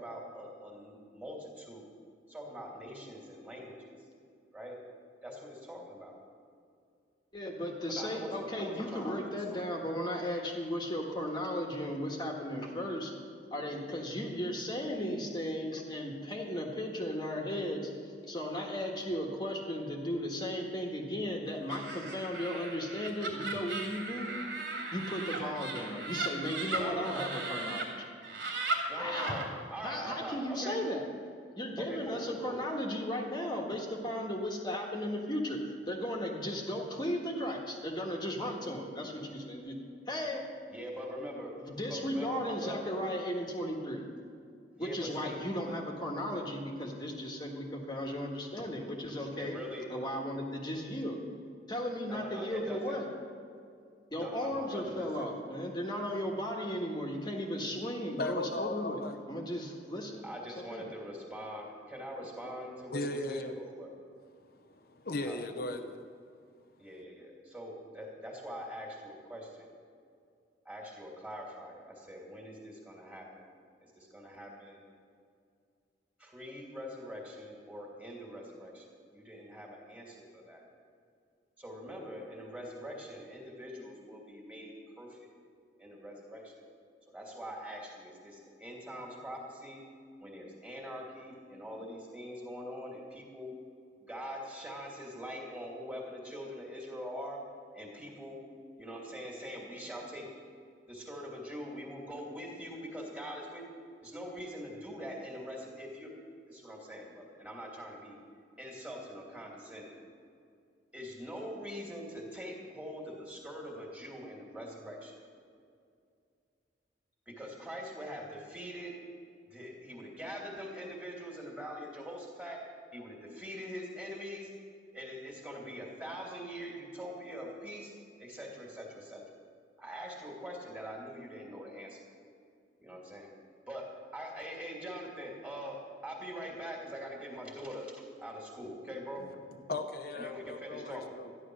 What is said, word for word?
about a, a multitude, it's talking about nations and languages, right? That's what it's talking about. Yeah, but the same, okay, you can break that down, but when I ask you what's your chronology and what's happening first, are they, because you, you're saying these things and painting a picture in our heads. So when I ask you a question to do the same thing again, that might confound your understanding, you know what you do? You put the ball down. You say, man, you know what, I don't have a chronology. Wow. How, how can you say that? You're giving us a chronology right now based upon the what's to happen in the future. They're going to just go cleave to Christ. They're going to just run to him. That's what you said. Hey! Yeah, but remember... Disregarding Zechariah eight and twenty-three, which yeah, is why you don't have a chronology, because this just simply confounds your understanding, which is okay, really, and why I wanted to just yield. Telling me not no, to yield to what? Your no, arms are fell off, man. They're not on your body anymore. You can't even swing, bro. It's over with. I'm going to just listen. I just wanted to respond. Can I respond to what yeah, you said? Yeah, yeah, yeah, go ahead. Yeah, yeah, yeah. So that, that's why I asked you a question. I asked you a clarifier. I said, when is this going to happen? Is this going to happen pre-resurrection or in the resurrection? You didn't have an answer for that. So remember, in the resurrection, individuals will be made perfect in the resurrection. So that's why I asked you, is this end times prophecy when there's anarchy and all of these things going on and people, God shines his light on whoever the children of Israel are, and people, you know what I'm saying, saying, we shall take the skirt of a Jew, we will go with you because God is with you. There's no reason to do that in the rest. If you, this is what I'm saying, brother, and I'm not trying to be insulting or condescending. There's no reason to take hold of the skirt of a Jew in the resurrection, because Christ would have defeated, he would have gathered them individuals in the valley of Jehoshaphat, he would have defeated his enemies, and it's going to be a thousand year utopia of peace, et cetera, et cetera, et cetera. I asked you a question that I knew you didn't know the answer. You know what I'm saying? But, I, hey, hey Jonathan, uh, I'll be right back because I got to get my daughter out of school. Okay, bro? Okay, yeah. And then we can finish talking.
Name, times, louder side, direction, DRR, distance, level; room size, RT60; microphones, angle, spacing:
voice 1, 0.0-1.9 2.3-3.9 4.5-4.8 5.2-6.2 7.9-9.6 26.7-27.3 28.9-30.8 31.8-32.6 40.7-41.5 41.9-42.9 44.8-45.8 49.4-49.9 52.0-53.0 54.2-55.3 60.2-63.9 65.2-65.7 66.8-69.7 70.6-73.5 73.8-74.8 76.2-78.9 79.1-80.6 81.6-85.3 85.8-86.5 87.1-89.8 90.2-93.5 94.0-97.4 97.7-98.4 98.8-100.3 100.9-103.6 104.0-106.1 106.5-108.2 108.6-110.0 110.9-115.2 117.3-118.9 119.5-122.6 122.9-124.5 124.9-127.9 128.2-129.2 129.8-132.0 132.8-133.3 133.7-133.9 134.1-139.2 140.1-141.2, equal, 5° right, -2 dB, 2.6 m, -43 dB
voice 2, 7.3-13.1 13.5-24.3 24.9-27.8 28.9-29.5 29.8-31.0 31.5-35.6 35.9-39.7 40.1-40.5 41.7-44.0 44.8-49.5 49.9-51.2 51.7-53.1 54.1-59.0 59.3-60.2 60.6-60.9, equal, 25° left, 1 dB, 1.5 m, -36 dB
Laughter, 21.7-27.8 28.2-29.4, right 3 dB, 85° right, 3.0 m, -37 dB
voice 3, 58.2-59.2 62.9-63.5 64.6-65.9 139.2-139.3 139.7-141.3, left 2 dB, 60° left, 7 dB, 0.8 m, -37 dB
13.5 x 11.0 x 6.3 m, 2.3 s
head